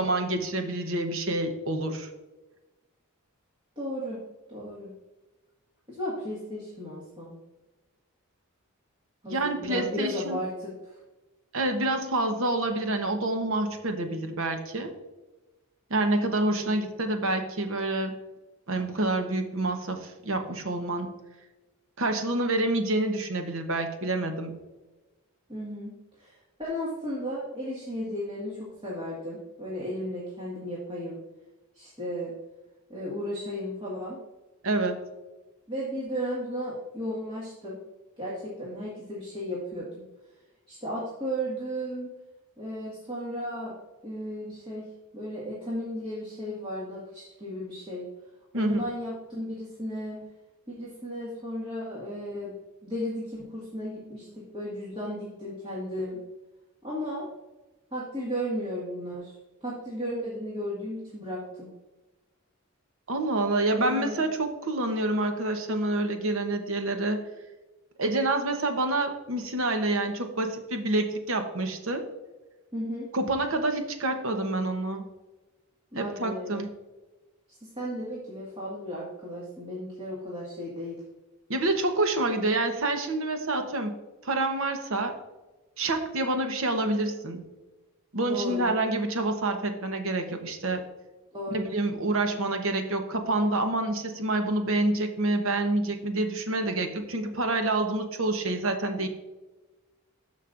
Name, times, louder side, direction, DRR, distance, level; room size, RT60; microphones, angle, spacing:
voice 1, 0.0-2.1 9.3-10.4 11.5-14.9 15.9-18.2 18.7-21.1 22.0-24.5 34.6-35.0 48.5-48.8 63.1-67.2 68.0-72.0 73.1-75.1 75.9-76.7 81.5-83.9 84.2-85.1 85.8-87.4 88.1-90.9 91.5-99.1, right 2 dB, 65° right, 6 dB, 1.0 m, -27 dB
voice 2, 3.8-4.2 4.5-4.9 5.9-7.4 9.2-11.0 16.6-16.8 25.5-31.2 31.7-32.4 32.9-34.2 35.7-37.8 38.2-40.0 40.7-42.1 42.6-43.8 44.0-48.1 48.5-50.3 50.7-52.6 52.8-56.2 56.8-57.3 57.9-59.3 59.6-61.7 63.9-64.2 72.7-73.1 75.9-76.6 77.6-81.0 88.3-88.7 91.3-91.7, equal, 25° right, -7 dB, 1.8 m, -35 dB
13.5 x 5.2 x 2.5 m, 1.1 s
head